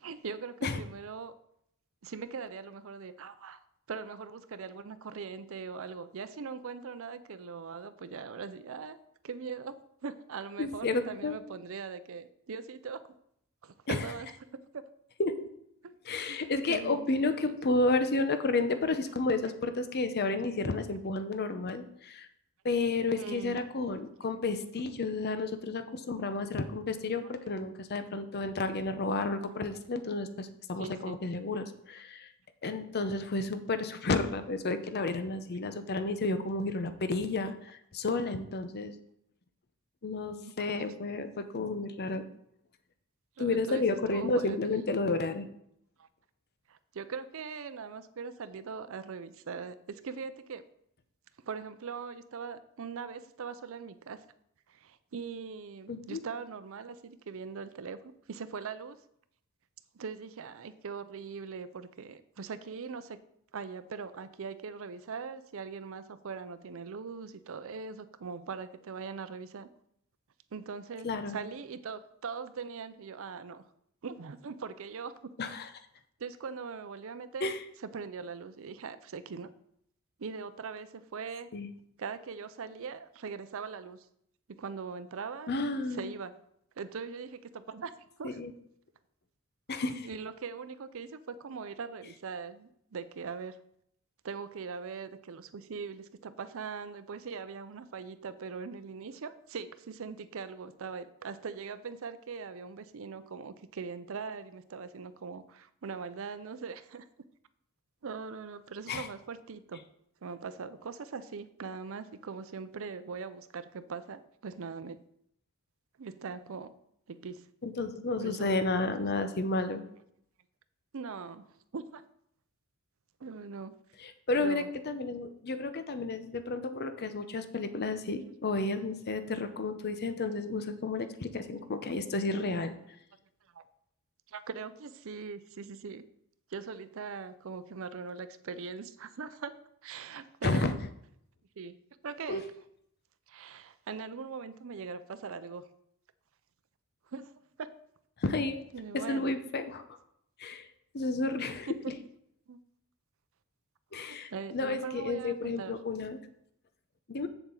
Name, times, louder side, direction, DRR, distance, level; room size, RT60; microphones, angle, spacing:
voice 1, 0.0-1.3 2.0-3.6 3.9-9.0 9.2-9.8 10.0-13.0 13.6-14.8 15.8-15.9 16.3-16.4 16.7-17.6 23.2-23.6 27.2-27.3 30.8-31.2 40.3-40.9 43.4-44.6 46.0-46.1 46.7-50.6 51.5-54.2 54.7-59.0 59.9-63.2 63.5-69.7 70.5-73.6 74.0-75.3 76.2-77.5 77.9-79.5 80.2-81.5 82.0-84.1 84.5-85.5 85.9-86.4 86.8-87.9 88.2-88.4 89.7-93.6 94.2-107.1 108.0-109.8 110.2-115.0 116.0-116.7 117.1-117.5 118.2-118.5 120.9-121.5 121.7-122.0 123.2-123.8 124.4-124.7 133.5-133.6 134.3-136.0 136.5-139.5 139.8-140.8 141.6-141.8 142.0-142.4 143.3-145.7 147.1-147.3 147.6-147.7 148.7-149.3 152.5-152.6 154.1-155.7, right 5 dB, 70° right, 13 dB, 0.5 m, -41 dB
voice 2, 10.6-11.4 13.9-14.0 15.2-15.5 16.1-22.3 22.6-32.3 32.6-38.9 40.0-42.2 43.4-45.5 55.9-56.2 71.0-71.4 75.4-75.7 77.4-77.6 81.5-81.7 85.5-86.1 88.2-88.5 89.7-90.1 108.9-109.1 117.6-119.9 124.0-132.7 140.4-140.7 142.3-142.4 148.2-148.6 148.9-150.0 150.4-150.7 150.9-151.7 153.9-156.2 157.1-157.3, left 3 dB, 50° left, 10 dB, 0.7 m, -31 dB
8.0 x 7.1 x 3.8 m, 0.72 s
head